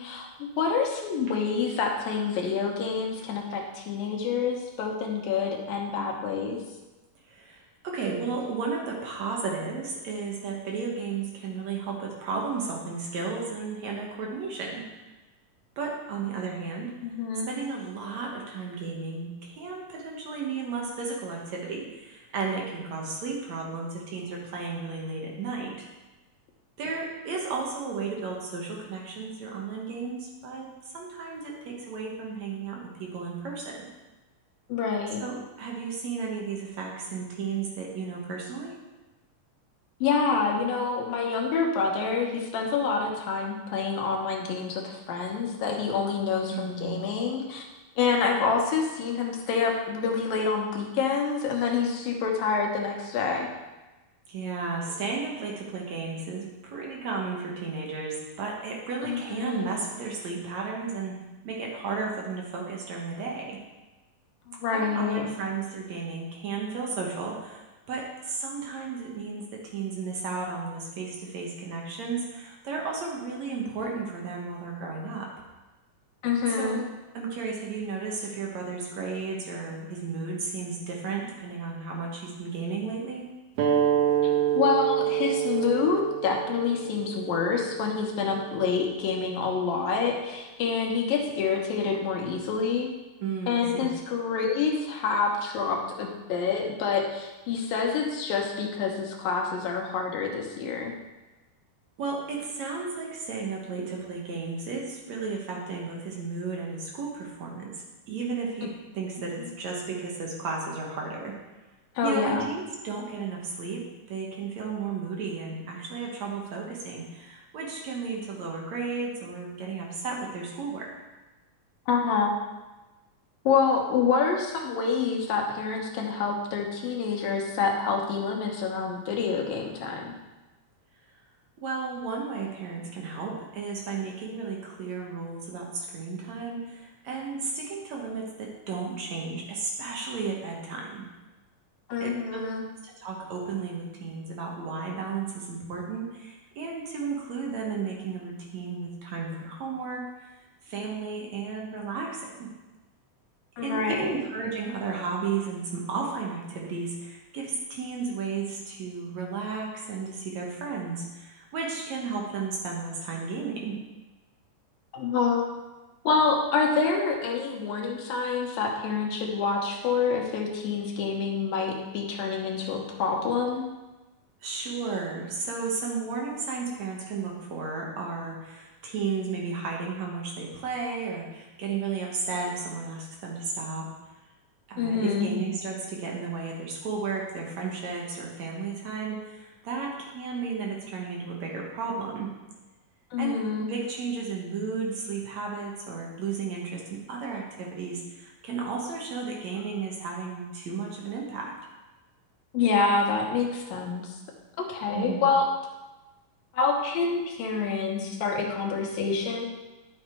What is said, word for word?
What are some ways that playing video games can affect teenagers, both in good and bad ways? Okay, well, one of the positives is that video games can really help with problem solving skills and hand eye coordination. But on the other hand, Hmm. spending a lot of time gaming can potentially mean less physical activity, and it can cause sleep problems if teens are playing really late at night. There is also a way to build social connections through online games, but sometimes it takes away from hanging out with people in person. Right. So, have you seen any of these effects in teens that you know personally? Yeah, you know, my younger brother, he spends a lot of time playing online games with friends that he only knows from gaming. And I've also seen him stay up really late on weekends and then he's super tired the next day. Yeah, staying up late to play games is pretty common for teenagers, but it really can Hmm. mess with their sleep patterns and make it harder for them to focus during the day. Hanging out with Right. friends through gaming can feel social, but sometimes it means that teens miss out on those face to face connections that are also really important for them while they're growing up. So, Mm-hmm. I'm curious, have you noticed if your brother's grades or his mood seems different depending on how much he's been gaming lately? Well, his mood definitely seems worse when he's been up late gaming a lot, and he gets irritated more easily. Mm, I And his see. grades have dropped a bit, but he says it's just because his classes are harder this year. Well, it sounds like staying up late to play games is really affecting both his mood and his school performance, even if he thinks that it's just because those classes are harder. You Oh, know, when yeah. teens don't get enough sleep, they can feel more moody and actually have trouble focusing, which can lead to lower grades or getting upset with their schoolwork. Uh-huh. Well, what are some ways that parents can help their teenagers set healthy limits around video game time? Well, one way parents can help is by making really clear rules about screen time and sticking to limits that don't change, especially at bedtime. It really Mm-hmm. helps to talk openly with teens about why balance is important and to include them in making a routine with time for homework, family, and relaxing. And even Right. encouraging other hobbies and some offline activities gives teens ways to relax and to see their friends, which can help them spend less time gaming. Uh-huh. Well, are there any warning signs that parents should watch for if their teen's gaming might be turning into a problem? Sure. So, some warning signs parents can look for are teens maybe hiding how much they play or getting really upset if someone asks them to stop. Uh, if Mm-hmm. gaming starts to get in the way of their schoolwork, their friendships, or family time, that can mean that it's turning into a bigger problem. And Mm-hmm. big changes in mood, sleep habits, or losing interest in other activities can also show that gaming is having too much of an impact. Yeah, that makes sense. Okay, Mhm. well, how can parents start a conversation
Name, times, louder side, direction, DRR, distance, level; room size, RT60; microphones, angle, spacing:
voice 1, 0.0-6.6 17.0-17.5 34.7-35.2 40.0-44.8 45.1-47.6 48.0-53.5 59.0-59.7 64.5-65.3 76.2-76.8 84.5-92.9 93.5-100.9 112.0-112.4 121.9-122.4 123.5-130.1 141.9-142.6 153.6-154.0 164.9-165.4 166.0-173.6 184.8-185.3 193.1-193.7 202.5-204.2 204.6-205.5 206.5-209.5, left 5 dB, 85° left, 1 dB, 3.0 m, -27 dB
voice 2, 7.3-14.9 15.8-16.9 17.5-25.9 26.8-33.9 35.2-38.8 46.5-47.0 54.3-63.6 64.7-75.3 76.5-76.8 77.1-83.3 93.2-93.9 102.0-111.4 112.0-120.9 131.6-141.1 142.0-142.4 142.8-150.3 150.6-152.5 153.6-163.8 174.4-183.9 184.7-192.4 193.2-193.4 193.7-201.5 204.9-205.3, right 4 dB, 60° right, -1 dB, 2.4 m, -33 dB
sound 1, 83.6-88.7, right 10 dB, 85° right, 2.7 m, -27 dB
11.5 x 6.6 x 4.5 m, 1.1 s
omnidirectional pair, 3.9 m